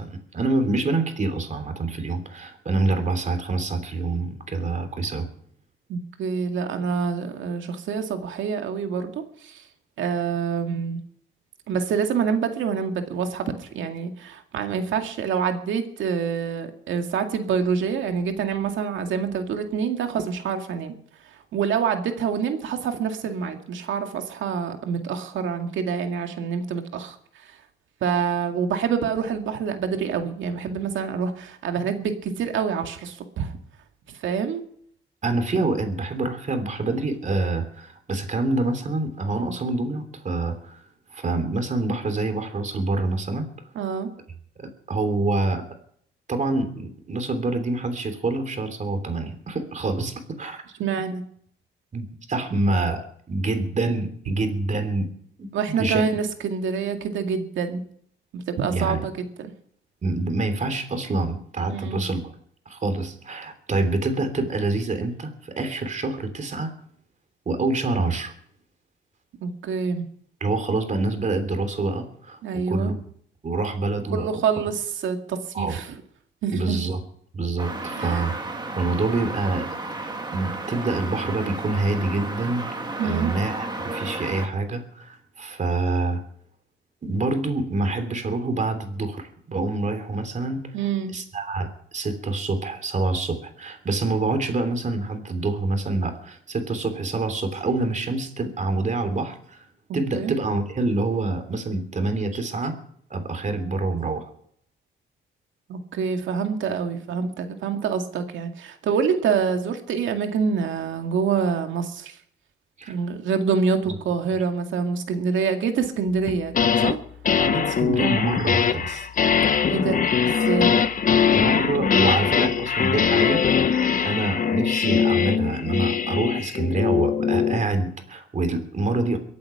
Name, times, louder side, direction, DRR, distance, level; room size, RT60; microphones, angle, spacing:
voice 1, 0.0-5.3 35.2-43.5 44.6-45.6 46.3-50.6 51.9-53.0 53.3-55.1 55.4-56.0 58.7-59.0 60.0-62.2 62.7-66.7 67.4-68.3 70.4-73.0 73.4-74.3 75.5-75.8 76.5-77.0 77.3-78.3 78.8-79.7 80.3-82.7 83.0-86.2 87.0-90.7 91.1-99.6 99.9-102.7 103.1-104.3 112.8-112.9 113.9-114.0 117.4-119.1 121.3-129.2, right 2 dB, 40° right, 8 dB, 3.2 m, -26 dB
voice 2, 5.9-9.6 10.0-11.0 11.7-20.9 21.5-27.2 28.0-33.5 34.2-34.6 39.4-39.5 43.8-44.1 50.8-51.2 55.5-57.8 58.3-59.5 61.7-62.0 69.4-70.0 72.4-72.9 74.1-76.0 76.4-76.8 78.0-78.3 83.0-83.3 90.7-91.1 100.1-100.3 105.7-112.1 112.9-117.0 119.7-120.7, right 6 dB, 75° right, 5 dB, 2.1 m, -26 dB
sound 1, 77.6-84.5, right 2 dB, 20° right, 2.3 m, -33 dB
sound 2, 116.3-116.9 117.2-127.7, left 7 dB, 45° left, 0.9 m, -21 dB
23.0 x 8.6 x 5.9 m, 0.65 s
cardioid pair, 90°, 20 cm